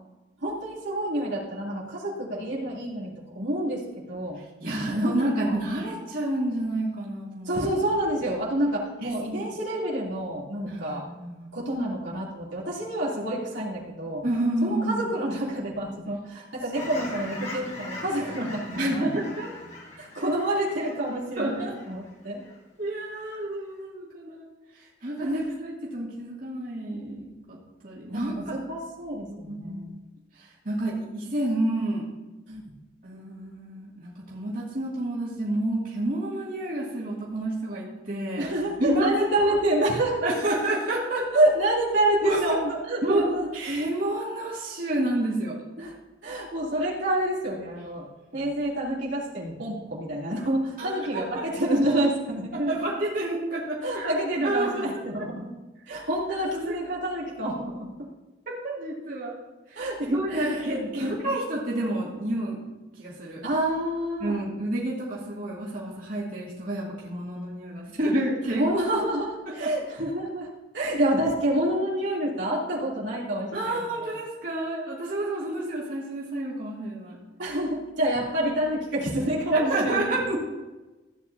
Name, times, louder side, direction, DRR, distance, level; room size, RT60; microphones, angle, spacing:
voice 1, 0.4-4.4 5.0-5.6 7.4-11.0 11.5-14.2 14.6-19.0 20.0-22.4 25.2-25.3 28.1-29.9 32.5-32.6 38.4-40.3 41.3-43.5 45.8-45.9 46.2-48.1 48.3-52.8 53.8-55.5 55.9-57.9 59.8-61.2 63.4-64.3 68.5-70.5 70.7-74.1 77.4-80.1, right 1 dB, 85° right, -6 dB, 3.2 m, -28 dB
voice 2, 4.6-7.6 9.3-9.4 10.7-11.5 14.2-15.1 18.8-19.5 21.4-21.7 22.8-24.5 25.0-27.6 27.8-28.5 29.3-29.9 30.4-32.0 33.0-38.5 38.8-39.3 40.2-41.2 42.2-42.6 43.0-43.2 43.5-45.6 50.8-51.4 52.5-54.1 54.4-55.0 56.4-56.8 58.6-59.3 59.7-62.6 63.0-63.4 64.2-68.6 69.5-69.7 73.5-77.2 79.5-80.4, right 1 dB, 50° right, -6 dB, 2.6 m, -29 dB
Fowl / Chirp tweet, 16.7-22.6 23.0-23.2, left 2 dB, 40° left, 2.3 m, -41 dB
16.0 x 9.6 x 2.8 m, 1.1 s
head